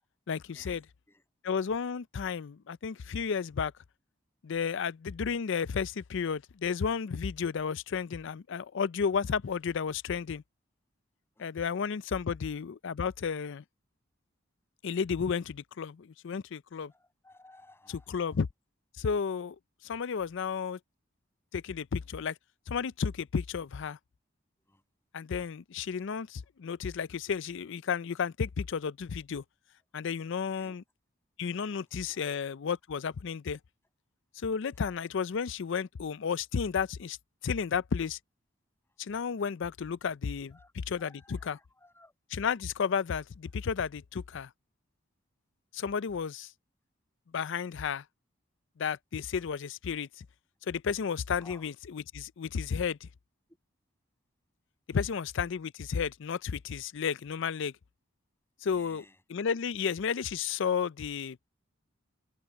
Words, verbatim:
like you said. There was one time, I think few years back, the uh, the- during the festive period, there's one video that was trending, um, uh, audio, WhatsApp audio that was trending. Uh, they were warning somebody about uh, a lady who went to the club. She went to a club to club. So somebody was now taking a picture. Like somebody took a picture of her, and then she did not notice. Like you said, she you can you can take pictures or do video, and then you know you not notice uh, what was happening there. So later, now it was when she went home or still in that is still in that place. She now went back to look at the picture that they took her. She now discovered that the picture that they took her, somebody was behind her that they said was a spirit. So the person was standing with with his with his head. The person was standing with his head, not with his leg, normal leg. So immediately, yes, immediately she saw the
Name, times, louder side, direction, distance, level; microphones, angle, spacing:
voice 1, 0.3-0.8 1.4-3.7 4.4-10.4 11.4-13.6 14.8-16.9 17.9-18.5 19.0-19.6 19.8-20.8 21.5-22.4 22.7-24.0 25.1-29.4 29.9-30.8 31.4-33.6 34.3-37.2 37.4-38.2 39.0-40.6 40.9-41.6 42.3-44.5 45.7-46.5 47.3-48.0 48.8-50.3 50.6-53.1 54.9-57.7 58.6-59.0 59.3-61.5, left 6 dB, 65° left, 0.5 m, -32 dB
voice 2, 11.3-11.7 12.3-12.4 16.9-18.4 24.7-24.8 30.4-30.8 31.5-32.3 39.2-39.3 40.5-42.2 49.3-49.4 51.4-51.7 54.9-55.0 58.7-59.2, left 2 dB, 10° left, 6.9 m, -58 dB
head